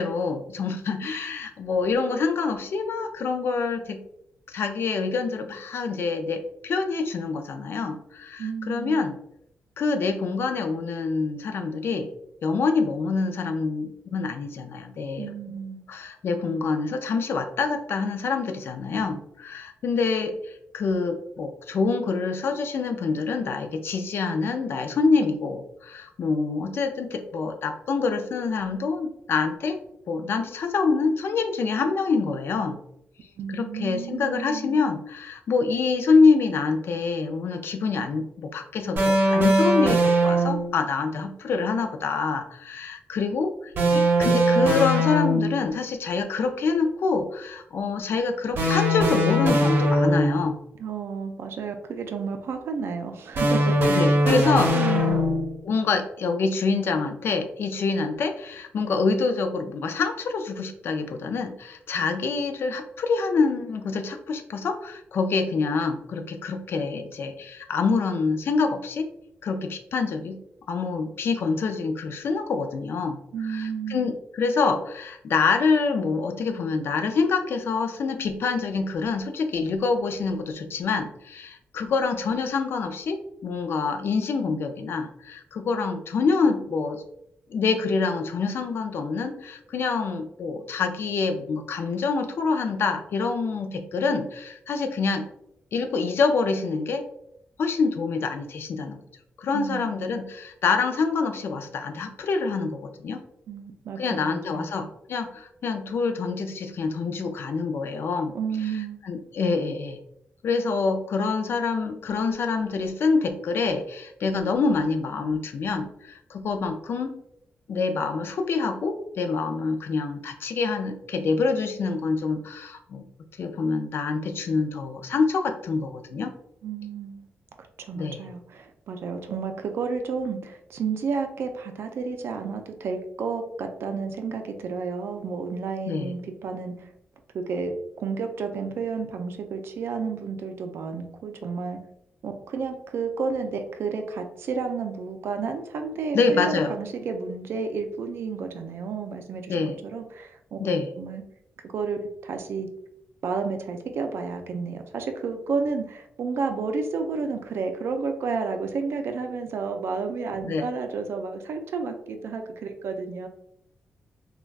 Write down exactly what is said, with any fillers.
로 정말 뭐 이런 거 상관없이 막 그런 걸 데 자기의 의견들을 막 인제 내 표현해 주는 거잖아요. 음. 그러면 그 내 공간에 오는 사람들이 영원히 머무는 사람은 아니잖아요. 내 음. 내 공간에서 잠시 왔다 갔다 하는 사람들이잖아요. 근데 그 뭐 좋은 글을 써 주시는 분들은 나에게 지지하는 나의 손님이고 뭐 어쨌든 대 뭐 나쁜 글을 쓰는 사람도 나한테 뭐 나한테 찾아오는 손님 중에 한 명인 거예요. 그렇게 생각을 음. 하시면 뭐 이 손님이 나한테 오늘 기분이 안 뭐 밖에서 뭐 안 좋은 일이 있고 와서 '아 나한테 화풀이를 하나 보다.' 그리고 이 근데 그런 사람들은 사실 자기가 그렇게 해 놓고 어 자기가 그렇게 한 줄도 모르는 경우도 많아요. 어 맞아요. 그게 정말 화가 나요. 네. 그래서 뭔가 여기 주인장한테 이 주인한테 뭔가 의도적으로 뭔가 상처를 주고 싶다기보다는 자기를 화풀이하는 곳을 찾고 싶어서 거기에 그냥 그렇게 그렇게 이제 아무런 생각 없이 그렇게 비판적이고 아무 비건설적인 글을 쓰는 거거든요. 음. 근 그래서 나를 뭐 어떻게 보면 나를 생각해서 쓰는 비판적인 글은 솔직히 읽어 보시는 것도 좋지만 그거랑 전혀 상관없이 뭔가 인신공격이나 그거랑 전혀 뭐 내 글이랑은 전혀 상관도 없는 그냥 뭐 자기의 뭔가 감정을 토로한다 이런 댓글은 사실 그냥 읽고 잊어버리시는 게 훨씬 도움이 많이 되신다는 거죠. 그런 음. 사람들은 나랑 상관없이 와서 나한테 화풀이를 하는 거거든요. 음 그냥 맞아요, 나한테 맞아요. 와서 그냥, 그냥 돌 던지듯이 그냥 던지고 가는 거예요. 음. 한 예예예. 그래서 그런 사람 그런 사람들이 쓴 댓글에 내가 너무 많이 마음을 두면 그거만큼 내 마음을 소비하고 내 마음을 그냥 다치게 하는 이렇게 내버려 두시는 건 좀 어 어떻게 보면 나한테 주는 더 상처 같은 거거든요. 음. 그쵸. 네. 맞아요. 맞아요. 정말 그거를 좀 진지하게 받아들이지 않아도 될 것 같다는 생각이 들어요. 뭐 온라인 네. 비판은 그게 공격적인 표현 방식을 취하는 분들도 많고 정말 어 그냥 그거는 내 글의 가치랑은 무관한 상대의 네 표현 맞아요. 방식의 문제일 뿐인 거잖아요, 말씀해 주신 네. 것처럼. 어 네. 정말 그거를 다시 마음에 잘 새겨 봐야겠네요. 사실 그거는 뭔가 머릿속으로는 '그래 그런 걸 거야.'라고 생각을 하면서 마음이 안 네. 따라줘서 막 상처받기도 하고 그랬거든요.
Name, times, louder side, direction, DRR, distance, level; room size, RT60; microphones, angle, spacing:
voice 1, 0.0-4.0 4.5-9.2 9.8-12.1 12.4-15.3 15.9-29.8 30.1-32.8 33.5-43.5 43.9-50.6 53.9-54.8 55.6-69.0 69.4-70.4 70.7-83.2 83.4-87.0 87.5-95.3 95.7-97.1 97.6-99.0 99.4-103.2 104.0-108.4 109.1-110.0 110.4-117.2 117.7-123.0 123.4-126.3 127.9-128.2 135.9-136.1 146.1-146.7 149.5-149.8 150.6-150.9 160.4-160.7, left 4 dB, 65° left, 6 dB, 0.4 m, -26 dB
voice 2, 8.4-9.0 15.2-15.9 33.4-34.8 50.8-54.1 54.7-55.3 73.3-74.1 99.5-100.0 103.5-104.7 108.3-109.0 126.6-127.3 127.8-136.9 137.3-141.8 142.2-150.6 151.0-151.2 151.6-152.7 153.2-163.3, right 5 dB, 75° right, 6 dB, 0.4 m, -31 dB
sound 1, 39.0-40.8 43.8-45.6 48.5-50.5 53.4-55.6, equal, 55° right, 0.8 m, -21 dB
3.2 x 2.2 x 2.3 m, 0.76 s
cardioid pair, 110°, 4 cm